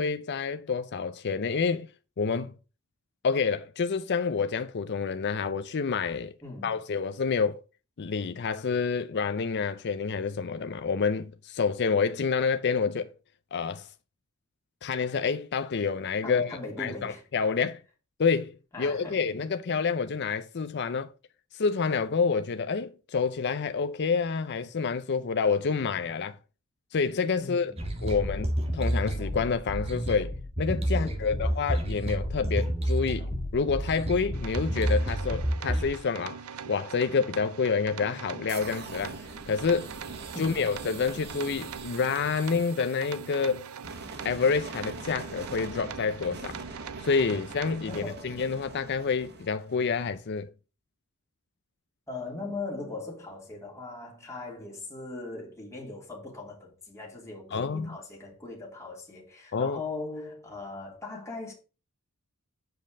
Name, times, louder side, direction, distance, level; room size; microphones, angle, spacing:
voice 1, 0.0-1.9 2.2-2.5 3.2-6.3 6.6-7.6 8.0-13.1 13.5-13.9 14.8-17.8 18.2-21.1 21.5-26.4 26.9-27.7 28.0-40.0 40.4-43.7 44.2-46.6 47.0-50.5 57.5-58.0 59.5-59.8, left 5 dB, 50° left, 0.5 m, -28 dB
voice 2, 16.2-17.2 18.7-19.2 27.4-27.8 30.9-31.5 40.3-40.7 47.8-48.3 52.1-61.5, left 3 dB, 15° left, 2.9 m, -39 dB
sound 1, 27.8-35.9, equal, 30° right, 1.8 m, -29 dB
sound 2, 34.3-48.0, right 7 dB, 85° right, 0.6 m, -43 dB
sound 3, 38.5-50.3, right 3 dB, 50° right, 1.4 m, -43 dB
7.8 x 5.2 x 6.5 m
head